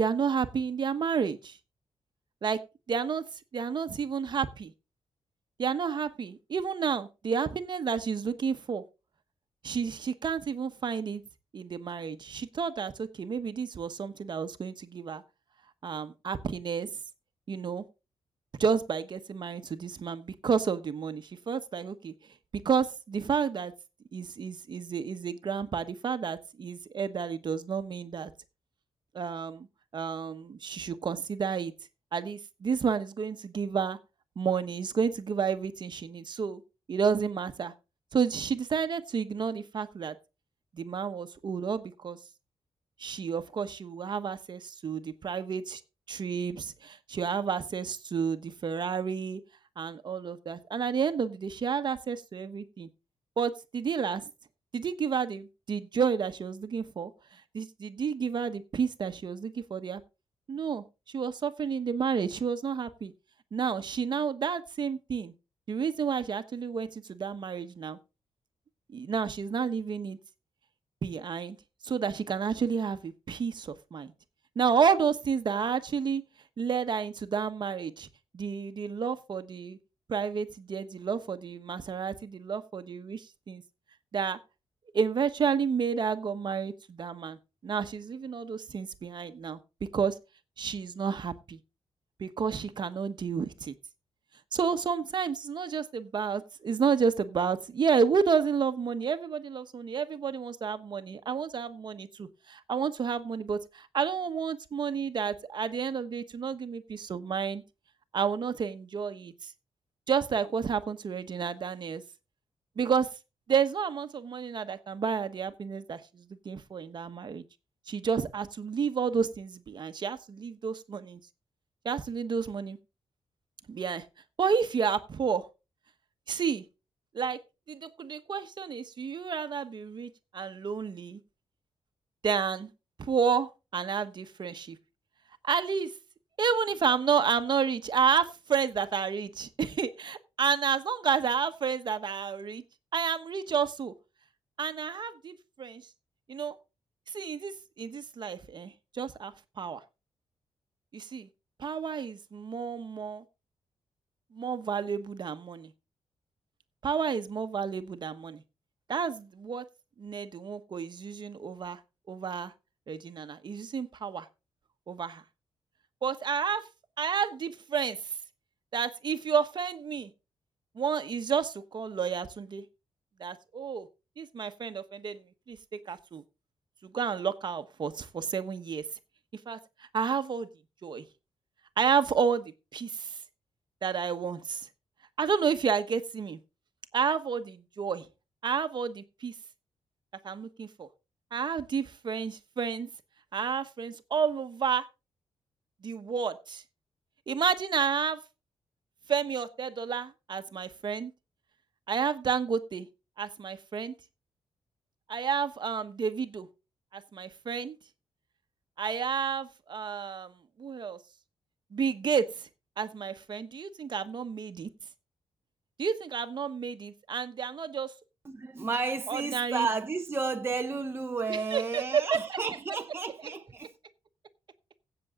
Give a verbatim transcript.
they are not happy in their marriage. Like they are not they are not even happy. They are not happy. Even now, the happiness that she's looking for, she she can't even find it in the marriage. She thought that, okay, maybe this was something that was going to give her um happiness, you know, just by getting married to this man because of the money. She felt like, okay, because the fact that is is is a, is a grandpa, the fact that he's elderly does not mean that um um she should consider it. At least this man is going to give her money, he's going to give her everything she needs, so it doesn't matter. So she decided to ignore the fact that the man was old, all because she, of course, she will have access to the private trips, she will have access to the Ferrari and all of that. And at the end of the day, she had access to everything. But did it last? Did it give her the, the joy that she was looking for? Did, did it give her the peace that she was looking for there? No, she was suffering in the marriage. She was not happy. Now, she now, that same thing, the reason why she actually went into that marriage now, now she's not leaving it behind so that she can actually have a peace of mind. Now, all those things that actually led her into that marriage, the the love for the private jet, the love for the Maserati, the love for the rich things that eventually made her go married to that man. Now she's leaving all those things behind now because she's not happy, because she cannot deal with it. So sometimes it's not just about, it's not just about, yeah, who doesn't love money? Everybody loves money. Everybody wants to have money. I want to have money too. I want to have money, but I don't want money that at the end of the day to not give me peace of mind. I will not enjoy it. Just like what happened to Regina Daniels. Because there's no amount of money now that can buy her the happiness that she's looking for in that marriage. She just had to leave all those things behind. She has to leave those monies. She has to leave those money behind. But if you are poor, see, like the, the, the question is, will you rather be rich and lonely than poor and have the friendship? At least, even if I'm not I'm not rich, I have friends that are rich. And as long as I have friends that are rich, I am rich also. And I have deep friends. You know, see, in this in this life, eh, just have power. You see, power is more, more, more valuable than money. Power is more valuable than money. That's what Ned Nwoko is using over over Regina now. He's using power over her. But I have I have deep friends that if you offend me, one is just to call lawyer Tunde that, oh, this my friend offended me, please take her to to go and lock her up for for seven years. In fact, I have all the joy. I have all the peace that I want. I don't know if you are getting me. I have all the joy. I have all the peace that I'm looking for. I have deep friends, friends. I have friends all over the world. Imagine I have Femi Otedola as my friend. I have Dangote as my friend. I have um Davido as my friend. I have um who else? Bill Gates as my friend. Do you think I've not made it? Do you think I've not made it? And they are not just my ordinary sister. This your Delulu, eh?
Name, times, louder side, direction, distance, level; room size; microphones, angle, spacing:
voice 1, 0.0-1.6 2.4-2.6 2.9-3.2 3.5-4.7 5.6-8.8 9.6-11.2 11.5-15.2 15.8-16.9 17.5-17.8 18.6-22.1 22.6-23.7 24.1-28.3 29.1-29.7 29.9-31.7 32.1-34.0 34.4-36.6 36.9-37.7 38.1-40.1 40.7-42.2 43.0-45.8 46.1-49.4 49.8-52.9 53.4-54.3 54.7-57.1 57.5-60.0 60.5-63.1 63.5-65.3 65.7-68.0 68.9-70.2 71.0-71.6 71.8-74.1 74.5-76.2 76.6-78.1 78.3-79.8 80.1-83.6 84.1-84.4 84.9-87.4 87.6-89.6 89.9-90.1 90.6-91.6 92.2-93.7 94.5-107.6 108.1-109.5 110.1-112.0 112.8-113.1 113.5-117.4 117.9-121.2 121.8-122.8 123.7-124.1 124.4-125.4 126.3-126.6 127.1-127.4 127.7-131.2 132.2-132.7 133.0-134.8 135.4-135.9 136.4-142.6 142.9-143.9 144.6-145.8 146.3-146.6 147.1-149.8 150.9-151.3 151.6-153.2 154.3-155.7 156.8-158.4 158.9-159.6 160.0-161.8 162.1-162.5 162.9-164.3 164.9-165.2 166.0-166.7 167.0-168.0 168.7-170.1 170.7-172.6 173.2-173.9 174.2-175.2 175.5-175.6 175.9-176.2 176.8-178.8 179.5-179.6 179.9-180.5 180.8-181.0 181.8-183.2 183.8-184.7 185.2-186.4 186.9-188.1 188.4-189.3 190.2-190.9 191.3-192.9 193.3-194.9 195.8-196.6 197.3-198.2 199.1-201.1 201.9-202.9 203.2-203.9 205.1-206.5 206.9-207.8 208.8-210.3 210.6-211.0 211.7-212.5 212.8-214.7 215.8-217.9 219.1-219.7 221.3-222.4, right 6 dB, 50° right, 1.2 m, -30 dB
voice 2, 218.3-223.7, right 4 dB, 25° right, 0.7 m, -32 dB
16.5 x 7.0 x 3.8 m
wide cardioid pair, 130°, 10 cm